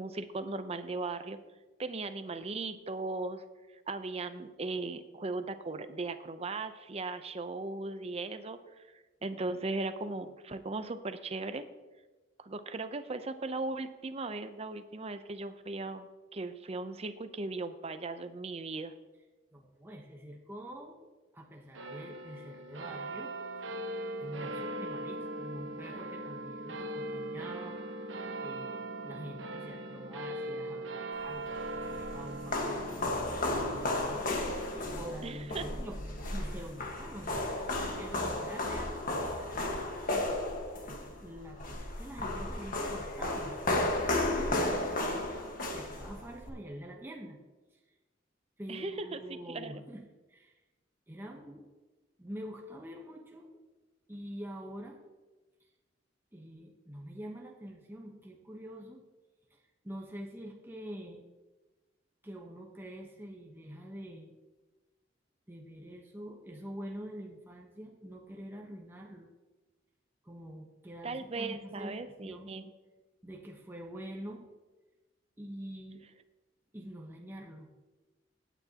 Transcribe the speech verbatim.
un circo normal de barrio. Tenía animalitos, habían eh, juegos de, acro- de acrobacia, shows y eso. Entonces era como, fue como súper chévere. Creo creo que fue, esa fue la última vez, la última vez que yo fui a, que fui a un circo y que vi a un payaso en mi vida. No, ese circo, a pesar de, de ser de barrio, tenía sus animalitos, tenía un perro que también los acompañaba, eh, la gente hacía acrobacias, había carros, había un papel, por ahí los museos mexicanos, que eso era la cosa que la gente tenía que cortar, estaba falso y el de la tienda. Sí, Pero claro. era, me gusta ver mucho y ahora eh, no me llama la atención, qué curioso. No sé si es que, que uno crece y deja de, de ver eso, eso bueno de la infancia, no querer arruinarlo, como quedarse Tal con vez, esa ¿sabes? sensación Sí. de que fue bueno y, y no dañarlo.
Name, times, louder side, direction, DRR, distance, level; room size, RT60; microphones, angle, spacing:
voice 1, 0.0-1.4 1.8-3.4 3.9-8.6 9.2-11.6 12.4-18.9 35.2-35.7 48.7-49.2 49.5-49.8 71.0-72.7, right 3 dB, 35° right, 10 dB, 0.6 m, -37 dB
voice 2, 19.5-21.1 21.3-23.4 24.0-27.8 28.4-37.4 38.0-39.0 39.3-40.3 41.2-45.2 45.7-47.4 48.6-50.6 51.1-51.7 52.2-53.5 54.1-55.0 56.3-59.0 59.5-61.3 62.2-64.3 65.5-69.3 70.2-72.5 73.2-74.4 75.4-76.0 76.7-77.7, equal, 10° right, 0 dB, 1.0 m, -46 dB
sound 1, 21.7-38.5, right 1 dB, 90° right, 1.0 m, -41 dB
sound 2, 31.5-46.5, left 2 dB, 50° left, 1.5 m, -34 dB
16.5 x 9.2 x 2.9 m, 1.2 s
head